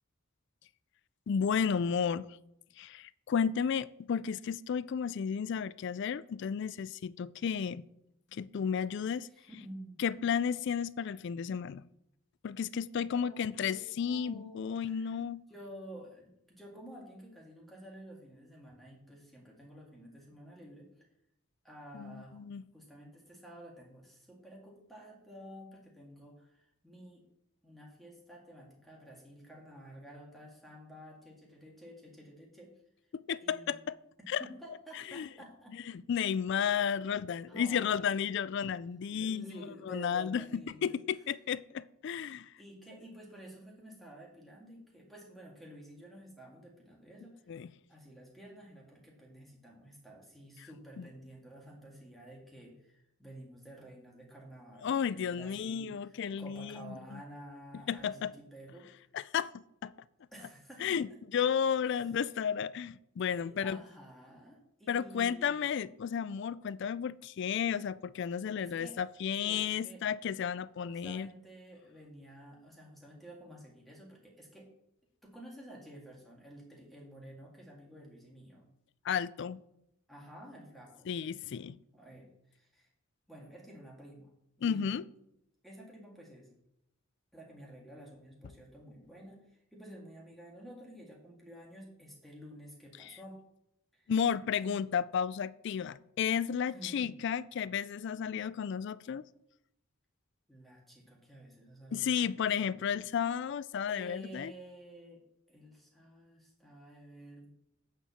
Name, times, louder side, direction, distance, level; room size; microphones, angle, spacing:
voice 1, 1.3-2.3 2.8-7.8 8.3-9.3 10.0-11.8 12.4-15.4 21.9-22.6 33.1-33.8 34.3-34.4 35.1-35.3 36.1-39.6 39.9-40.4 40.8-42.5 47.5-47.7 51.0-51.1 54.8-57.2 57.9-58.3 59.1-59.9 60.8-63.8 64.9-71.3 79.0-79.6 81.1-81.8 84.6-85.0 94.1-99.2 101.9-104.5, left 7 dB, 60° left, 0.3 m, -33 dB
voice 2, 9.3-10.0 13.1-15.2 15.5-20.9 21.6-22.4 22.7-27.2 27.6-32.7 33.4-33.7 34.2-35.8 37.5-38.3 39.1-41.0 42.6-59.1 60.3-61.2 62.0-62.1 63.4-65.7 68.6-69.0 69.4-70.0 70.8-74.7 75.2-78.7 80.1-81.1 81.9-82.9 83.3-84.3 84.6-84.9 85.6-86.5 87.3-93.4 93.9-94.1 94.6-94.8 96.7-97.2 100.5-103.4 103.9-105.2 105.5-107.6, right 1 dB, ahead, 2.0 m, -51 dB
8.5 x 4.5 x 7.0 m
head